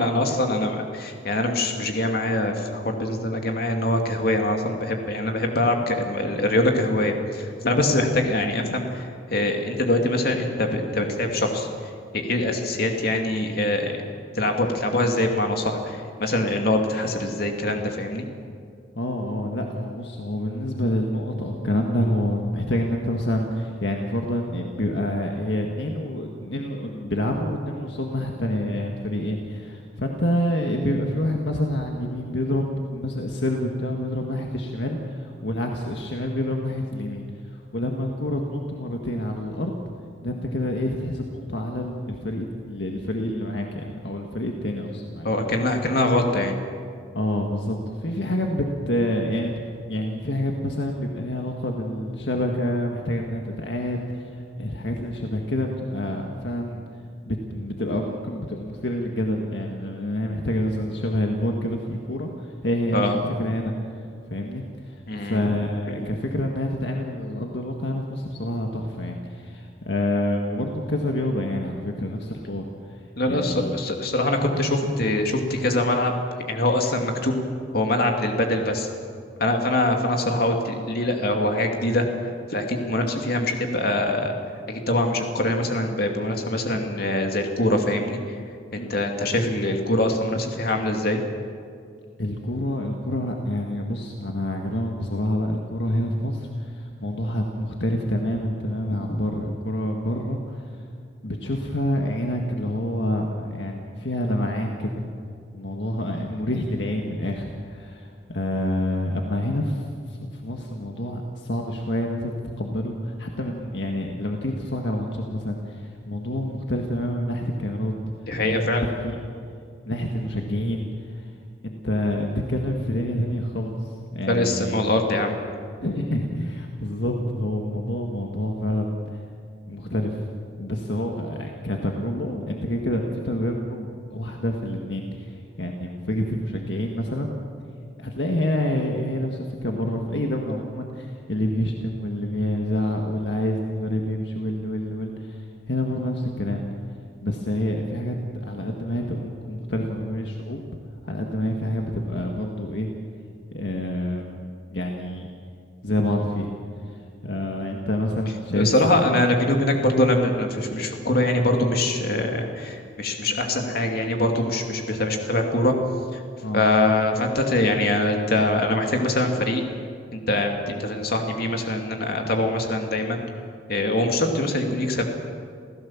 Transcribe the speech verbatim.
انا اصلا انا يعني انا مش مش جاي معايا في حوار البيزنس ده، انا جاي معايا ان هو كهوايه. انا اصلا بحب يعني انا بحب العب ك... الرياضه كهوايه. فانا بس محتاج يعني افهم. آه، انت دلوقتي مثلا انت ب... انت بتلعب شخص، ايه إيه الاساسيات يعني؟ آه، بتلعبوها بتلعبوها ازاي بمعنى صح؟ مثلا النقط بتتحسب ازاي الكلام ده، فاهمني؟ اه اه لا، هو بص، هو بالنسبة للنقط او الكلام ده، هو محتاج ان انت مثلا، يعني فرضا بيبقى هي اتنين و اتنين بيلعبوا واتنين قصاد الناحية التانية، يعني فريقين. فانت بيبقى في واحد مثلا على اليمين بيضرب مثلا السيرف بتاعه بيضرب ناحية الشمال، والعكس الشمال بيضرب ناحية اليمين. ولما الكرة تنط مرتين على الأرض، ده انت كده ايه، تتحسب نقطة على الفريق الفريق اللي معاك يعني، او الفريق التاني قصدي معاك. اه، كأنها كأنها غلطه يعني. اه بالظبط. في في حاجات بت يعني يعني في حاجات مثلا بيبقى ليها علاقة بالشبكة، محتاجة إنها تتعاد. الحاجات اللي شبه كده بتبقى فعلا بت... بتبقى ممكن بتبقى مثيرة للجدل، يعني لأن هي محتاجة مثلا شبه الجون كده في الكورة. هي هي نفس اه. الفكرة هنا، فاهمني؟ أمم. فكفكرة إن هي تتعمل على أرض الواقع هنا في مصر بصراحة تحفة يعني. آه وبرضه كذا رياضة يعني على فكرة نفس الحوار لا لا، الص- يعني. الص- الصراحة أنا كنت شفت شفت كذا ملعب، يعني هو أصلا مكتوب هو ملعب للبدل بس. أنا فأنا فأنا صراحة قلت ليه لأ، هو حاجة جديدة، فأكيد المنافسة فيها مش هتبقى، أكيد طبعا مش هتقارنها مثلا ب- بمنافسة مثلا آه، زي الكورة، فاهمني؟ أنت أنت شايف ال- الكورة أصلا المنافسة فيها عاملة إزاي؟ الكورة الكورة يعني بص، أنا هكلمك بصراحة بقى. الكورة هنا في مصر موضوعها مختلف تماما تماما عن بره. الكورة بره بتشوفها عينك اللي هو يعني فيها لمعان كده، الموضوع مريح للعين من الآخر. آه، أما هنا في في مصر الموضوع صعب شوية إن أنت تتقبله، حتى من يعني لما تيجي تتفرج على ماتشات مثلا، الموضوع مختلف تماما من ناحية الكاميرات، دي من حقيقة ناحية فعلا. التحكيم، من ناحية المشجعين. أنت بتتكلم في دنيا تانية خالص فرق السماء يعني. والأرض يا عم. بالظبط، هو الموضوع موضوع فعلا مختلف. بس هو كتجربة، انت كده كده في تجربة واحدة في الاتنين. يعني فكرة المشجعين مثلا هتلاقي هي هي نفس الفكرة بره في أي دولة عموما. اللي بيشتم واللي بيزعق واللي عايز المدرب يمشي واللي واللي واللي هنا برضه نفس الكلام. بس هي في حاجات على قد ما هي تبقى ممكن مختلفة ما بين الشعوب، على قد ما هي في حاجات بتبقى برضه ايه، آه يعني زي بعض فيها. آه انت مثلا شايف. بصراحة أنا أنا بيني وبينك برضه، أنا م- مش مش في الكورة يعني، برضه مش آه، مش مش أحسن حاجة يعني، برضه مش مش بت- مش بتابع كورة. ف... اه فانت ت- يعني انت انا محتاج مثلا فريق، انت انت تنصحني بيه مثلا ان انا اتابعه مثلا دايما. إيه، هو مش شرط مثلا يكون يكسب،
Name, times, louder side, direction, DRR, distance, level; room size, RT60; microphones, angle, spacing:
voice 1, 0.0-11.7 12.1-14.0 14.3-18.3 45.2-46.6 62.9-63.2 65.1-65.5 73.2-76.2 76.5-77.3 77.7-78.9 79.4-82.1 82.5-84.3 84.7-88.4 88.7-91.2 118.3-118.9 124.3-125.4 158.5-165.7 166.1-166.2 166.5-169.6 170.1-173.2 173.7-175.1, left 1 dB, 55° left, 3 dB, 2.5 m, -23 dB
voice 2, 18.9-39.8 40.2-45.3 47.1-49.5 49.9-56.8 57.2-63.1 63.4-63.7 64.3-72.6 72.9-73.8 79.5-79.7 88.7-88.9 92.2-100.7 101.2-105.0 105.5-109.8 110.1-112.3 112.6-117.9 118.4-119.1 119.9-121.3 121.6-124.8 125.8-129.2 129.7-130.2 130.6-137.3 138.0-146.6 147.2-150.6 151.0-152.9 153.5-154.4 154.7-155.3 155.8-156.5 156.9-157.0 157.2-158.7 163.3-163.4 166.4-166.6, left 1 dB, 70° left, 2 dB, 1.8 m, -27 dB
28.5 x 16.0 x 7.3 m, 2.2 s
head